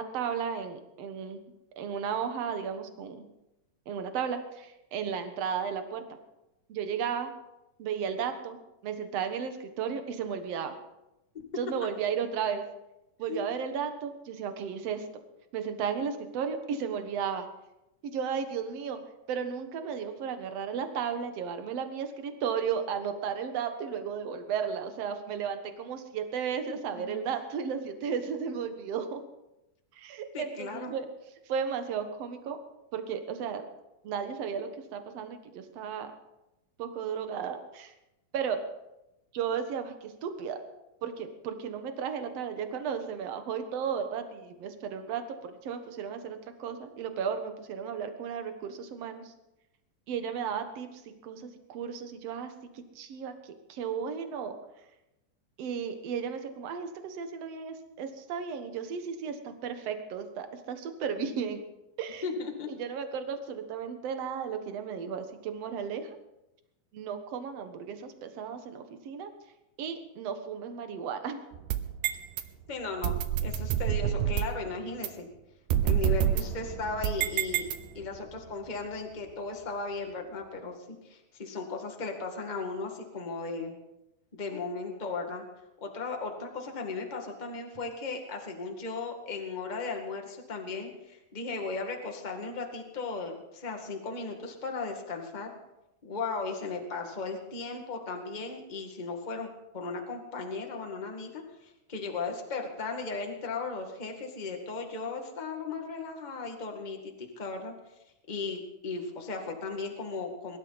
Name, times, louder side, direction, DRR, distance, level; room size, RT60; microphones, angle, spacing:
voice 1, 0.0-1.4 1.8-3.3 3.9-6.0 6.7-7.3 7.8-10.8 11.6-12.6 13.2-15.0 15.5-17.5 18.0-19.0 19.3-29.2 30.0-31.1 31.5-32.6 32.9-33.6 34.0-36.1 36.8-37.9 38.3-38.6 39.3-40.6 41.0-49.3 50.1-52.5 53.0-54.6 55.6-61.6 62.0-62.2 62.7-66.1 66.9-69.3 69.8-71.4, right 7 dB, 55° right, 7 dB, 2.0 m, -34 dB
voice 2, 26.7-27.2 30.3-30.9 62.2-62.7 72.7-75.3 75.8-77.7 77.9-83.8 84.3-85.4 85.8-95.5 96.0-107.7 108.3-110.6, left 4 dB, 25° left, 2 dB, 1.0 m, -36 dB
sound 1, 71.5-72.4 73.0-74.6 75.0-75.1 75.7-78.2, right 10 dB, 80° right, 2.6 m, -28 dB
22.5 x 12.5 x 4.1 m, 0.92 s
omnidirectional pair, 4.1 m